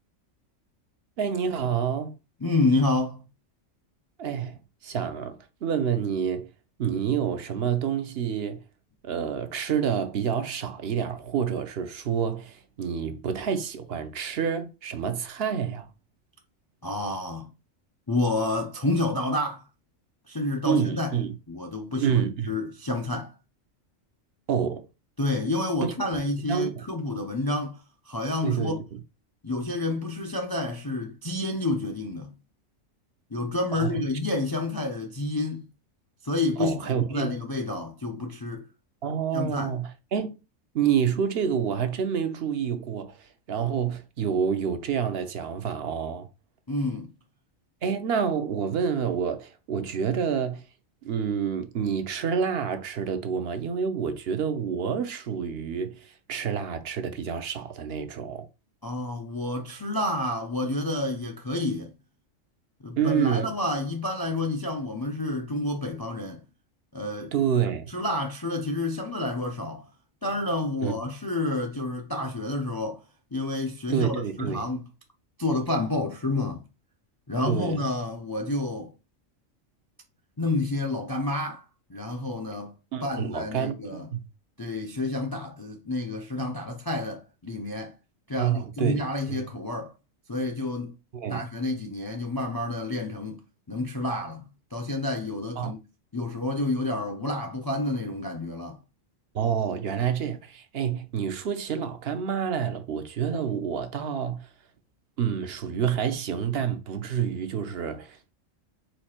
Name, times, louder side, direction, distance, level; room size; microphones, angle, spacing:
voice 1, 1.2-2.1 4.2-6.5 6.8-8.6 9.0-15.9 20.6-21.3 22.0-22.5 24.5-24.9 26.5-26.8 28.4-28.8 33.7-33.9 36.6-37.3 39.0-40.3 40.7-46.3 47.8-50.7 51.0-58.5 63.0-63.5 67.3-67.9 70.8-70.9 73.9-74.6 77.5-77.8 82.9-84.2 88.4-89.0 89.3-89.5 91.1-91.4 95.6-95.7 99.3-104.5 105.2-108.3, right 7 dB, 55° right, 0.8 m, -28 dB
voice 2, 2.4-3.2 16.8-17.5 18.1-19.7 20.3-21.1 21.5-23.3 25.2-28.8 29.4-32.3 33.3-35.6 36.2-38.6 39.3-39.7 46.7-47.1 58.8-61.9 62.8-66.4 66.9-67.3 67.9-69.9 70.2-73.0 73.3-74.8 75.4-76.6 77.3-78.9 80.4-81.6 81.9-82.7 83.0-84.1 84.6-87.9 88.3-89.9 90.3-90.9 91.3-93.4 93.7-94.4 94.7-95.8 96.1-98.8, left 2 dB, 30° left, 0.4 m, -29 dB
4.4 x 2.4 x 4.3 m
omnidirectional pair, 1.4 m